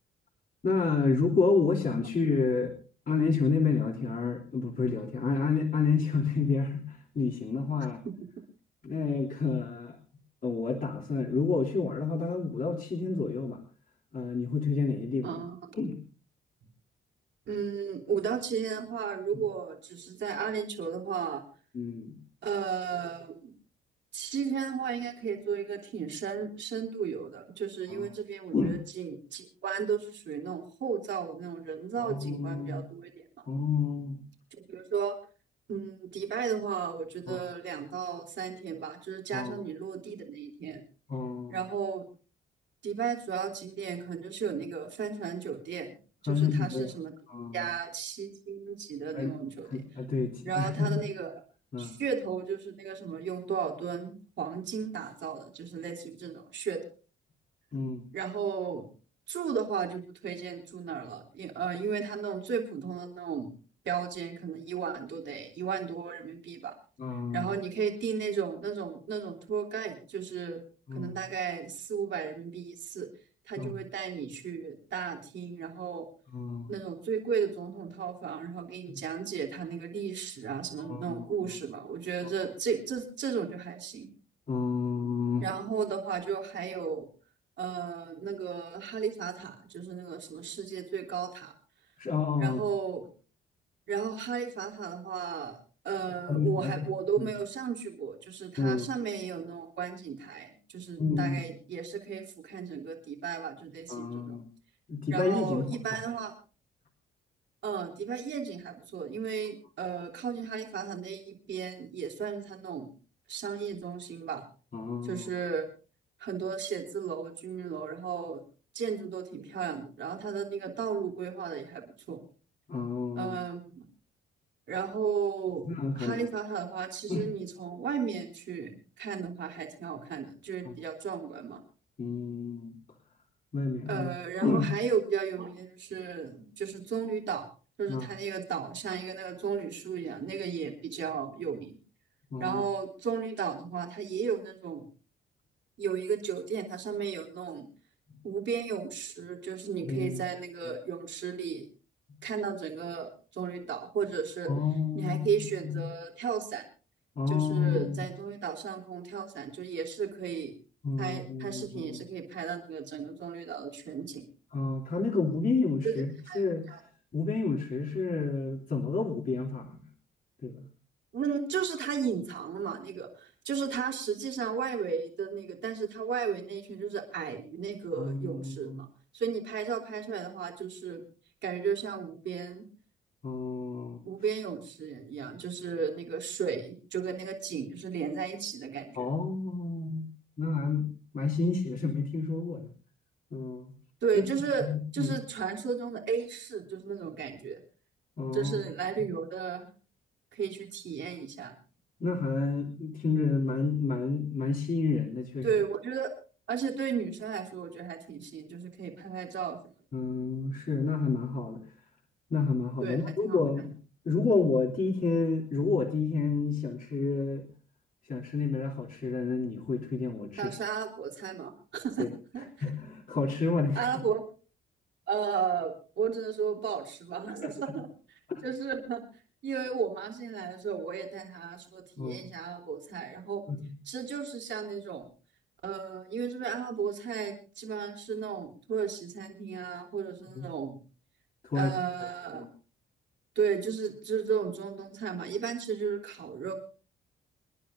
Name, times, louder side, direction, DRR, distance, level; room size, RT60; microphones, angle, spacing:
voice 1, 0.6-2.7 3.1-8.0 8.8-10.0 10.4-13.6 14.1-15.4 15.8-16.0 19.3-19.4 21.7-22.2 27.9-28.1 28.5-28.8 32.0-32.8 33.5-34.2 37.3-37.4 39.3-39.6 41.1-41.6 46.3-46.9 47.3-47.6 49.1-49.4 49.7-51.0 51.7-52.0 57.7-58.0 67.0-67.5 70.9-71.2 73.6-73.8 76.3-76.7 78.9-79.0 80.8-81.5 84.5-85.5 92.0-92.6 96.3-96.9 97.2-97.3 98.6-98.9 101.0-101.4 103.9-104.5 104.9-106.0 114.7-115.3 122.7-123.4 125.7-126.3 127.1-127.3 130.6-130.7 132.0-132.8 133.5-134.1 134.4-134.7 137.9-138.1 142.3-142.6 148.1-148.2 149.8-150.2 152.1-152.2 154.5-155.9 157.2-158.0 160.8-162.0 164.5-166.8 167.1-169.8 170.4-170.7 178.0-178.8 183.2-184.0 189.0-190.1 190.4-192.7 193.3-193.8 194.1-194.3 194.6-195.2 198.2-198.6 199.0-199.1 202.0-205.5 209.9-211.6 212.3-213.7 214.0-217.4 218.1-220.5 222.0-222.1 222.6-224.0 227.4-227.8 228.3-228.4 232.0-232.2 233.5-233.7 240.3-240.5 241.4-241.8 242.4-242.5, left 4 dB, 45° left, 0 dB, 3.0 m, -30 dB
voice 2, 15.2-15.7 17.5-21.4 22.4-23.5 24.1-33.5 34.6-35.1 35.7-40.8 41.5-42.0 42.8-45.9 46.2-47.1 47.5-49.8 50.4-51.3 51.8-56.8 58.1-58.9 59.3-63.5 63.8-66.8 67.3-70.6 70.9-73.1 73.5-76.1 76.7-84.1 85.4-87.1 87.6-91.5 92.4-93.1 93.9-104.4 105.1-106.3 107.6-112.9 113.3-114.4 115.0-115.7 116.2-118.4 118.7-122.2 123.2-123.9 124.7-131.6 133.9-137.5 137.8-141.8 142.4-144.9 145.8-147.7 148.2-151.6 152.2-154.5 154.9-156.6 157.3-160.5 161.0-164.3 165.8-166.4 166.7-166.8 171.1-178.9 179.1-181.0 181.4-182.6 184.0-189.1 194.0-194.7 194.9-197.6 198.3-199.7 200.3-201.6 205.4-206.1 206.5-209.6 212.8-213.4 220.4-222.1 222.3-222.5 223.7-224.2 225.1-227.9 228.4-229.0 229.4-233.4 233.9-235.0 235.6-240.8 241.5-242.5 243.3-246.5, right 7 dB, 65° right, 1 dB, 3.3 m, -34 dB
28.5 x 10.5 x 2.6 m, 0.37 s
cardioid pair, 90°, 20 cm